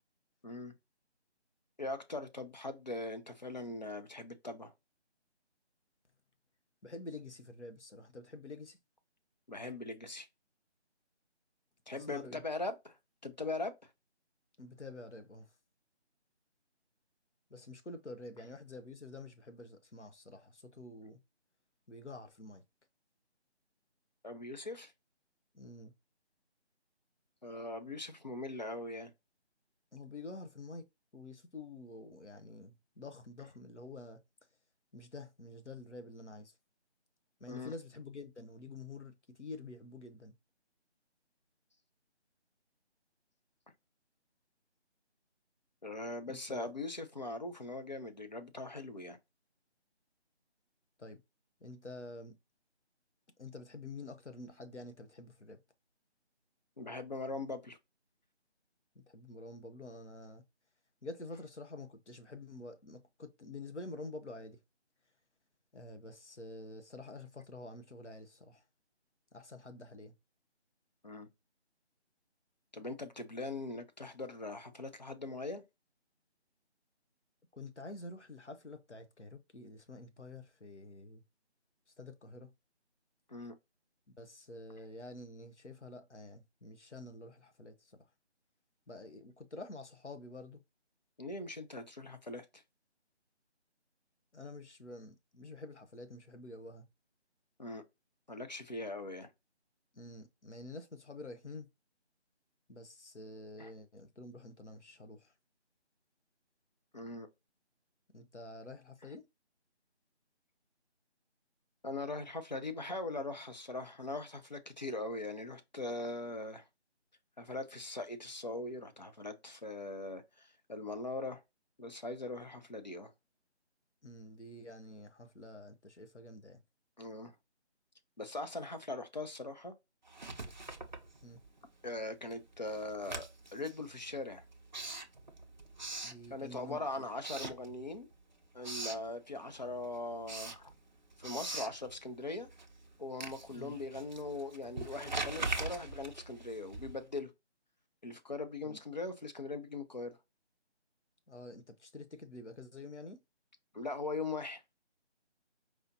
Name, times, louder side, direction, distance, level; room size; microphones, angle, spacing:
voice 1, 0.4-0.7 1.8-4.7 9.5-10.3 11.9-13.0 13.2-13.7 24.2-24.9 27.4-29.1 37.5-37.7 45.8-49.2 56.8-57.8 71.0-71.3 72.7-75.6 83.3-83.6 91.2-92.6 97.6-97.8 98.3-99.3 103.6-103.7 106.9-107.3 111.8-116.6 117.4-121.4 121.8-123.1 127.0-127.3 128.2-129.7 131.8-134.4 136.3-138.1 138.5-140.7 141.2-142.5 143.0-147.3 148.0-150.2 153.7-154.6, left 2 dB, 40° left, 0.6 m, -41 dB
voice 2, 6.8-8.8 12.0-12.4 14.6-15.5 17.5-21.2 21.9-22.6 25.5-25.9 29.9-30.9 31.1-34.2 34.9-36.5 37.4-40.3 46.3-46.7 51.0-51.2 51.6-52.4 53.4-55.6 58.9-60.4 61.0-64.6 65.7-68.6 69.3-70.1 77.5-81.2 82.0-82.5 84.1-88.1 88.9-90.6 94.3-96.9 99.9-101.7 102.7-105.3 108.1-109.2 124.0-126.6 131.2-131.4 136.0-137.0 143.5-143.8 148.6-148.8 151.3-153.2, left 2 dB, 80° left, 1.0 m, -48 dB
Writing, 130.1-131.7 132.0-136.8 137.2-138.1 138.4-139.1 139.5-147.2, right 2 dB, 40° right, 0.6 m, -42 dB
4.7 x 2.9 x 2.6 m
figure-of-eight pair, 160°, 34 cm